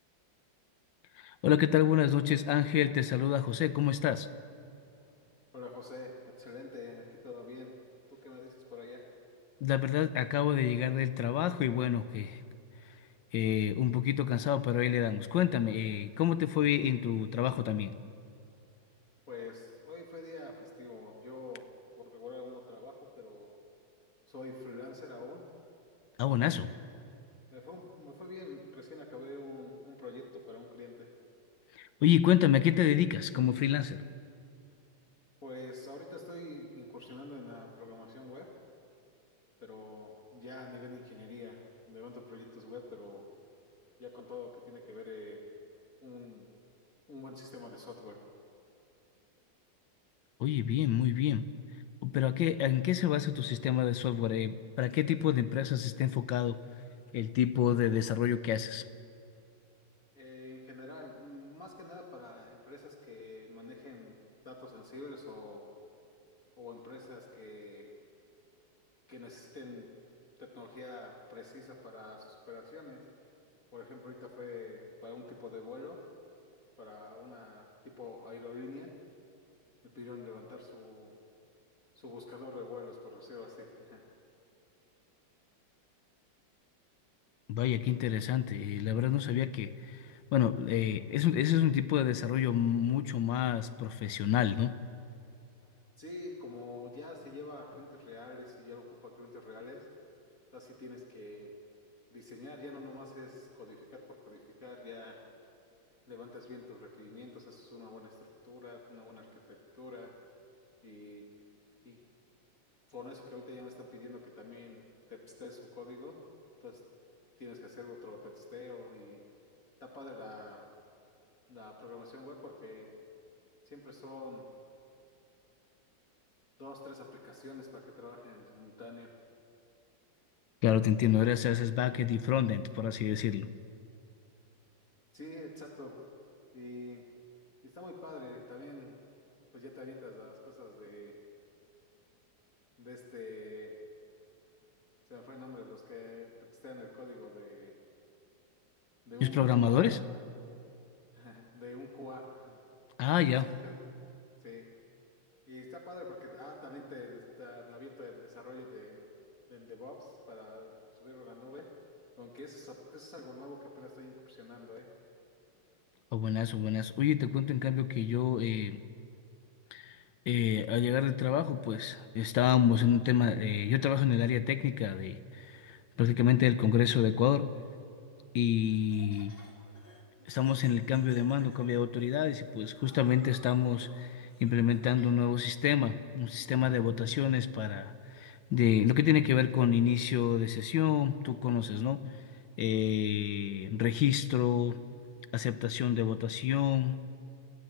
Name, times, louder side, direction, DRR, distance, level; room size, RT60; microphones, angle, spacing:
voice 1, 1.2-4.3 9.6-12.4 13.3-17.9 26.2-26.7 31.8-34.0 50.4-51.5 52.0-56.6 57.1-58.8 87.5-90.0 90.3-94.8 130.6-133.5 149.2-150.0 153.0-153.5 166.1-168.8 169.7-170.0 170.3-177.5 178.3-179.3 180.3-192.1 192.6-194.8 195.3-197.0, left 11 dB, 80° left, 12 dB, 1.4 m, -28 dB
voice 2, 5.5-7.7 8.1-9.0 19.3-21.7 22.0-23.5 24.3-25.4 26.2-26.7 27.5-31.1 35.4-38.5 39.6-41.6 41.9-43.2 44.0-45.4 46.0-46.5 47.1-48.2 60.1-64.2 64.4-65.6 66.6-67.9 69.1-69.9 70.4-73.0 73.7-76.0 76.8-78.9 79.9-81.1 81.9-84.0 96.0-99.9 100.5-101.5 102.1-105.2 106.1-110.1 110.8-111.3 111.8-112.0 112.9-114.8 115.1-116.2 116.6-116.8 117.4-119.2 119.8-120.7 121.5-122.9 123.7-124.5 126.6-129.1 135.1-136.1 136.5-137.0 137.6-138.9 139.5-141.2 142.8-143.7 145.1-146.3 146.6-147.8 149.1-150.0 151.1-152.6 153.2-153.7 154.4-154.6 155.5-159.0 159.5-161.7 162.2-164.9, left 3 dB, 45° left, -2 dB, 2.5 m, -47 dB
Laughter, 178.6-185.4, left 1 dB, 30° left, 2.4 m, -57 dB
28.0 x 15.5 x 7.5 m, 2.8 s
omnidirectional pair, 2.1 m